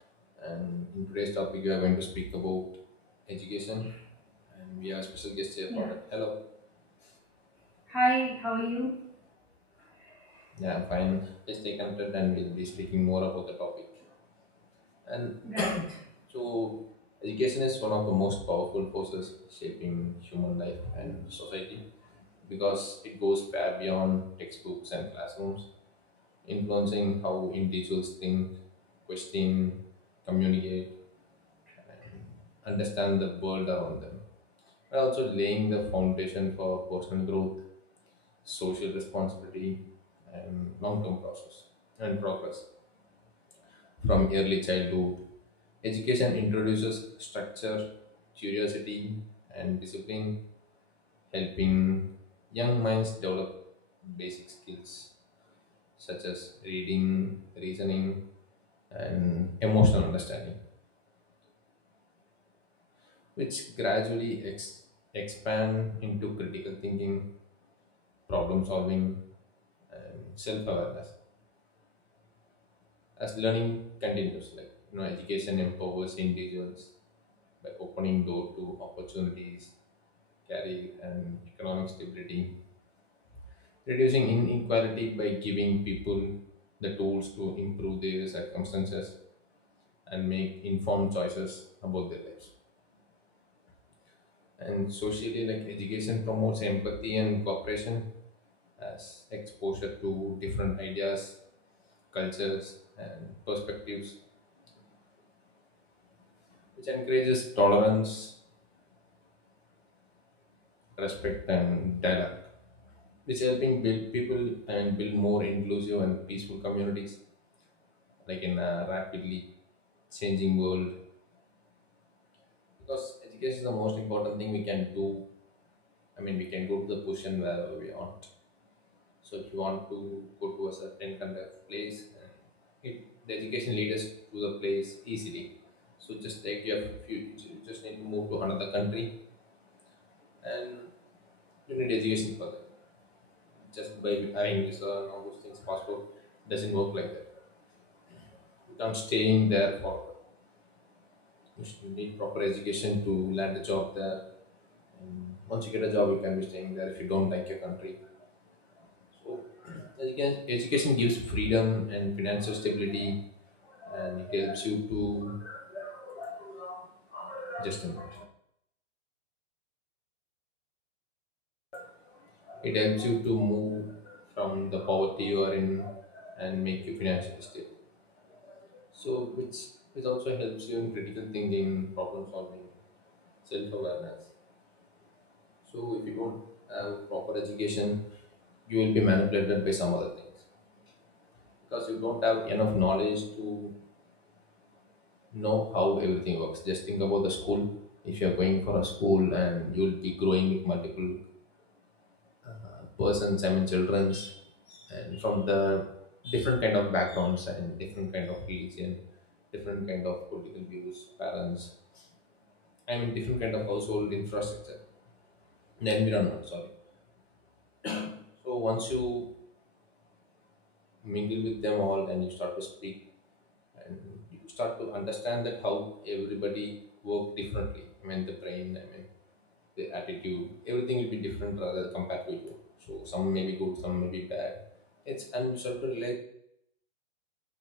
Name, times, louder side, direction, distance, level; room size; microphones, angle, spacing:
voice 1, 0.4-2.6 3.3-3.9 4.5-6.4 10.5-13.8 15.0-15.9 16.3-16.8 17.2-21.8 22.4-25.6 26.4-28.5 29.1-29.8 30.2-30.9 31.9-32.3 32.6-34.2 34.9-37.5 38.5-39.8 40.2-41.6 42.0-42.6 44.0-45.2 45.8-47.9 48.3-49.2 49.5-50.3 51.3-52.1 52.5-53.5 54.0-54.4 54.7-55.1 56.1-58.2 58.9-60.6 63.4-64.8 65.1-67.2 68.3-69.1 69.9-71.1 73.2-76.9 77.6-79.7 80.5-82.5 83.9-86.3 86.8-89.1 90.1-92.5 94.6-98.0 98.8-101.3 102.1-104.1 106.8-108.3 111.0-112.4 113.3-117.2 118.3-119.4 120.1-120.9 122.9-125.2 126.2-128.1 129.3-132.3 132.8-135.5 136.0-139.1 140.4-140.9 141.7-142.6 143.7-146.0 146.4-147.2 148.1-148.3 148.7-150.1 151.6-154.3 154.9-158.1 158.8-158.9 159.2-163.2 163.6-168.2 171.7-177.6 178.3-178.6 178.9-179.7 179.9-182.7 183.5-184.2 185.7-188.2 188.7-190.2 191.7-193.7 195.3-197.7 198.0-201.2 202.4-205.8 206.2-209.0 209.5-211.7 211.9-212.0 212.9-214.8 215.8-216.7 217.8-218.2 218.4-219.3 221.0-222.9 223.8-226.8 227.0-229.0 229.8-232.6 232.9-234.5 235.1-236.1, left 3 dB, 60° left, 1.1 m, -31 dB
voice 2, 7.9-9.0 10.0-10.4 15.4-15.8 21.0-21.3, right 1 dB, ahead, 0.6 m, -31 dB
3.7 x 2.7 x 2.8 m
figure-of-eight pair, 110°, 37 cm